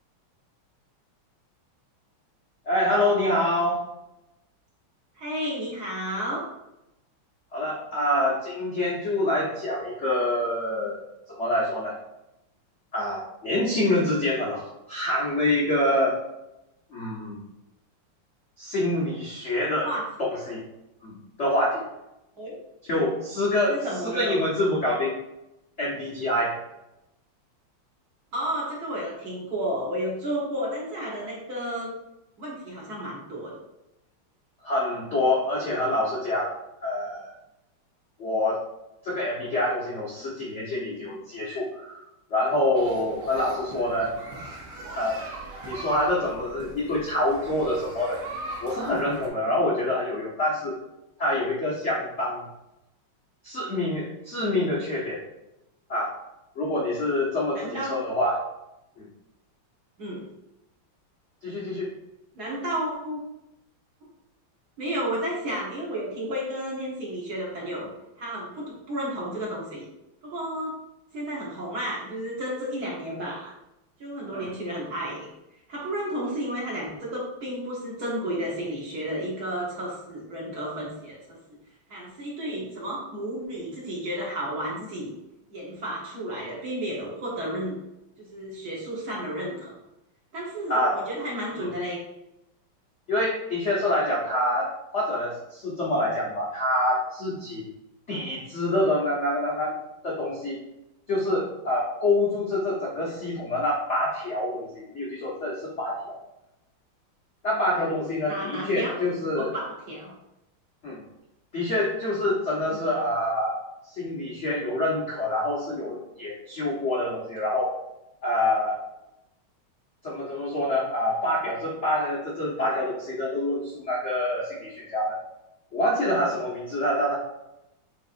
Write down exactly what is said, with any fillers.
哎，Hello，你好。嘿，你好。好了啊，今天就来讲一个怎么来说呢？啊，年轻人之间的夯的一个嗯心理学的话题。东西，嗯的话题，诶，就四个是什么呢？四个英文字母搞定，M B T I。哦，这个我有听过，我有做过，但是它的那个问题好像蛮多的。很多，而且呢，老实讲，呃，我这个 M B T I 东西我十几年前已经有接触，然后很老实说呢，呃，你说它这整个是一堆操作的什么的，我是很认同的，然后我觉得很有用，但是它有一个相当致命致命的缺点啊，如果你是这么自己测难道，的话，嗯，嗯，继续继续，难道没有？我在想，因为我有听过一个念心理学的朋友，他很不不认同这个东西，不过现在很红啦，就是这这一两年吧，就很多年轻人很爱。他不认同是因为他讲这个并不是正规的心理学的一个测试，人格分析的测试，他讲是一对什么母女自己觉得好玩，自己研发出来的，并没有获得认就是学术上的认可。但是我觉得还蛮准的嗯。嘞。因为的确是来讲他，或者呢是这么来讲吧，他自己底子的那那那那的东西，就是啊、呃勾住这这整个系统的那八条东西，你有记错，这是八条。那八条东西呢，哪哪条？的确就什么是，八条？嗯，的确就是真的是呃心理学有认可，然后是有研究过的东西，然后呃怎么怎么说呢？啊、发表这八个这这八条东西的论述那个心理学家呢，我忘记了他什么名字了，他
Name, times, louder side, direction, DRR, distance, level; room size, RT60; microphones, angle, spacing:
voice 1, 2.7-3.8 7.5-11.0 11.3-12.0 12.9-16.2 16.9-17.4 18.6-19.9 20.2-20.6 21.0-21.8 22.9-25.2 25.8-26.6 34.6-37.3 38.2-38.6 39.0-42.0 42.3-44.1 44.9-45.2 45.6-48.2 48.6-50.8 51.2-52.4 53.4-55.2 55.9-56.1 56.6-58.4 59.0-59.1 61.4-61.9 74.3-74.5 90.7-91.0 91.6-91.7 93.1-97.7 98.1-99.8 100.0-100.6 101.1-106.2 107.4-109.5 110.8-111.0 111.5-117.7 118.2-118.8 120.0-125.2 125.7-127.1, left 1 dB, 60° left, -6 dB, 0.7 m, -26 dB
voice 2, 5.2-6.4 19.8-20.0 22.4-22.6 23.7-24.4 28.3-31.9 32.4-33.6 57.5-57.9 60.0-60.3 62.3-63.2 64.8-67.9 68.2-69.9 70.2-70.7 71.1-73.5 74.0-75.3 75.7-81.4 81.9-85.1 85.5-87.8 88.2-89.7 90.3-92.0 108.3-108.9 109.3-110.1 112.7-112.9, equal, 55° right, -4 dB, 1.4 m, -32 dB
sound 1, 42.7-49.3, right 2 dB, 80° right, 1.8 m, -39 dB
6.4 x 2.7 x 2.5 m, 0.90 s
omnidirectional pair, 2.4 m